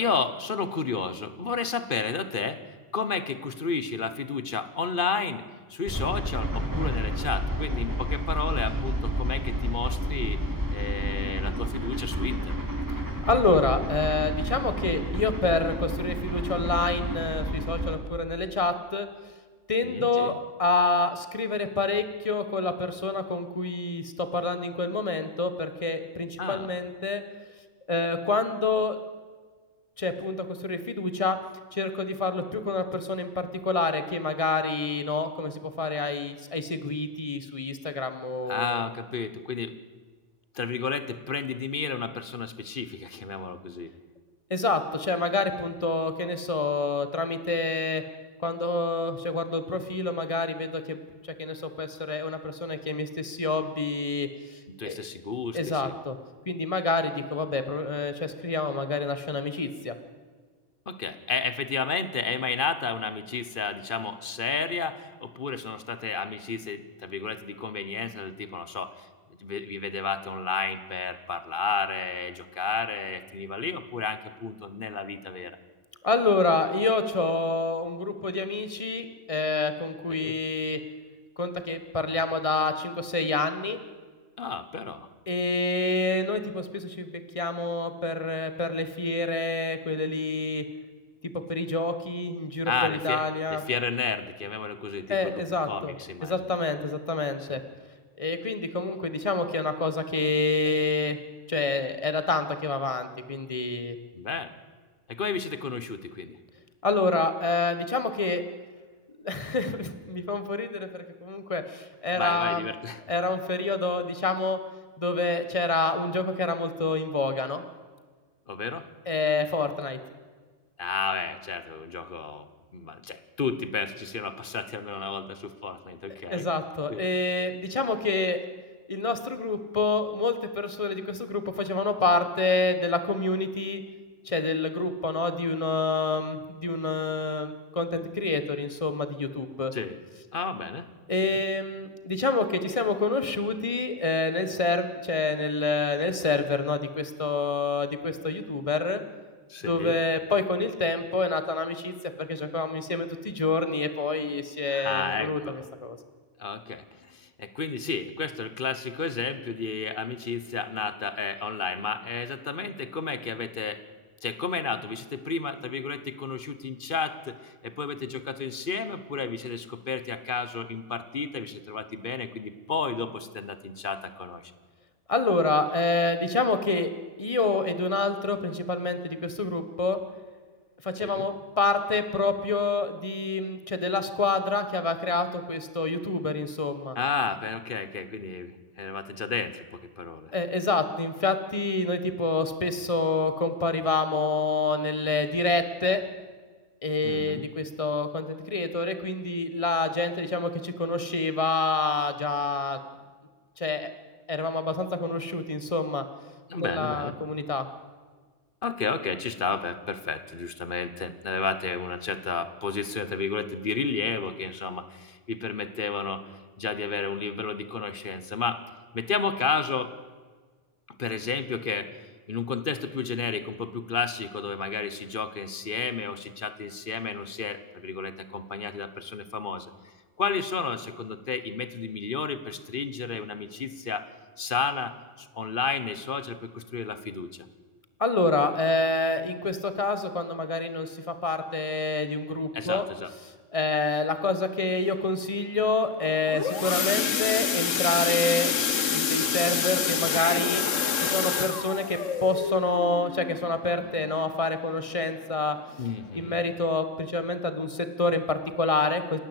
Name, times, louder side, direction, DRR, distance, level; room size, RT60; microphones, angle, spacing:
voice 1, 0.0-2.6 2.9-10.4 10.7-12.7 19.8-20.4 26.4-26.7 38.5-39.7 40.5-43.9 54.7-56.0 60.9-69.1 69.4-75.6 80.1-80.3 84.4-85.1 92.7-93.2 93.5-96.5 97.4-97.6 104.1-104.5 105.1-106.4 112.2-113.0 118.5-118.9 120.8-122.5 122.7-126.5 126.9-127.0 139.7-140.0 140.3-140.9 141.3-141.4 149.5-150.0 154.7-155.7 156.4-163.8 164.2-174.5 181.0-181.3 186.9-190.3 197.0-197.5 206.5-207.1 208.6-218.6 218.9-219.9 220.9-229.7 230.2-234.1 234.4-237.5 242.5-243.1 255.8-256.3, left 5 dB, 45° left, 13 dB, 1.3 m, -32 dB
sound 1, 5.9-18.0, equal, 15° right, 2.8 m, -30 dB
voice 2, 13.2-19.1 19.7-20.3 20.6-27.2 27.9-29.0 30.0-31.4 31.7-38.8 44.5-48.0 48.4-51.0 51.4-55.0 55.5-56.2 56.5-59.9 76.0-80.8 81.4-83.8 85.3-90.6 91.5-93.6 95.1-95.9 96.2-97.6 98.2-101.2 101.5-104.0 106.8-108.4 109.2-112.6 113.1-114.6 115.0-117.6 119.1-120.0 126.3-128.4 128.9-133.8 134.2-139.7 141.1-149.0 149.7-156.0 175.1-176.9 177.2-180.0 180.8-187.0 190.3-196.0 196.8-202.8 203.6-203.9 204.3-206.0 206.6-207.7 238.0-242.9 243.5-248.5 248.8-250.6 251.0-255.6 256.1-259.2, left 3 dB, 30° left, 10 dB, 1.4 m, -27 dB
sound 2, 246.1-254.7 255.2-255.4 255.7-255.8 256.3-256.4, left 7 dB, 85° left, 1.5 m, -28 dB
28.5 x 11.5 x 8.1 m, 1.5 s
omnidirectional pair, 1.3 m